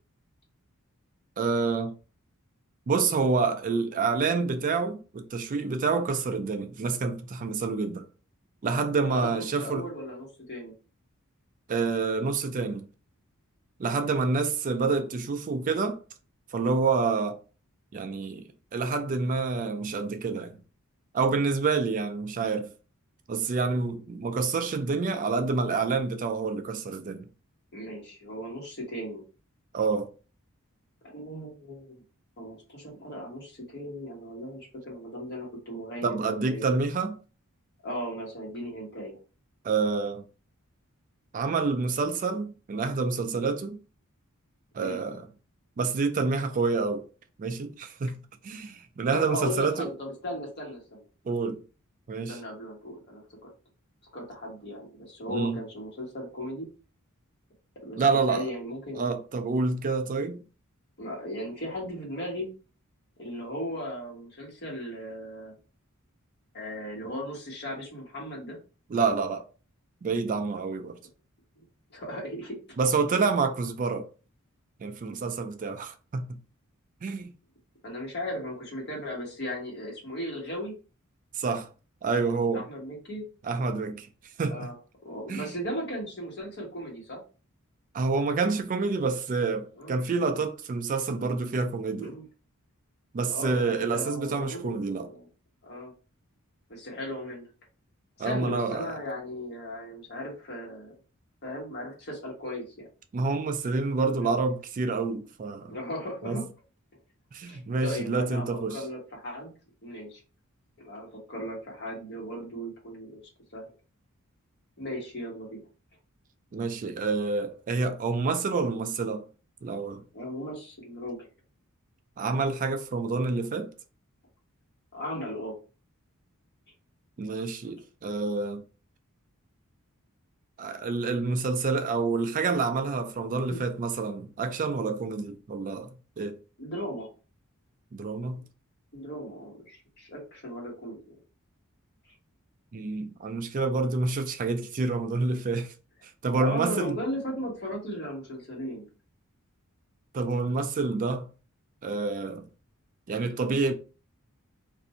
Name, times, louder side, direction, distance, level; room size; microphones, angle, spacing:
voice 1, 1.4-1.9 2.9-8.0 8.6-9.9 11.7-12.8 13.8-16.0 16.5-17.4 17.9-18.4 18.7-20.6 21.1-22.7 23.3-27.3 29.7-30.1 36.0-37.2 39.6-40.2 41.3-43.8 44.7-45.3 45.8-47.1 47.4-49.9 51.3-51.6 52.1-52.4 55.3-55.6 58.0-58.5 58.9-60.4 68.9-69.5 70.0-71.0 72.8-74.1 74.8-76.4 77.0-77.3 81.3-81.7 82.0-82.7 83.4-84.1 84.4-84.7 85.3-85.5 87.9-92.2 93.1-95.1 98.2-98.9 103.1-105.8 106.2-106.4 107.3-108.8 116.5-119.3 119.6-120.0 122.2-123.7 127.2-128.6 130.6-135.9 136.2-136.4 137.9-138.4 142.7-145.7 146.0-147.0 150.1-151.3 151.8-152.5 153.1-153.7, right 4 dB, 35° right, 0.3 m, -28 dB
voice 2, 9.1-10.7 27.7-29.2 31.0-32.0 32.4-36.6 37.8-39.2 44.8-45.0 49.1-51.0 52.3-53.5 54.1-56.7 57.8-59.1 61.0-62.5 63.2-65.5 66.5-68.6 71.6-71.7 71.9-72.6 77.8-80.7 82.5-83.2 84.4-84.7 85.0-87.2 89.7-90.0 92.0-92.2 93.3-95.3 95.6-95.9 96.7-97.5 98.2-100.9 101.4-102.9 104.2-104.3 105.7-106.4 107.5-109.5 109.8-110.2 110.8-113.2 113.5-113.7 114.8-115.6 120.1-121.2 124.9-125.5 133.5-133.6 136.6-137.1 138.9-141.2 146.3-148.9, equal, 50° left, 1.5 m, -37 dB
2.6 x 2.5 x 4.2 m
head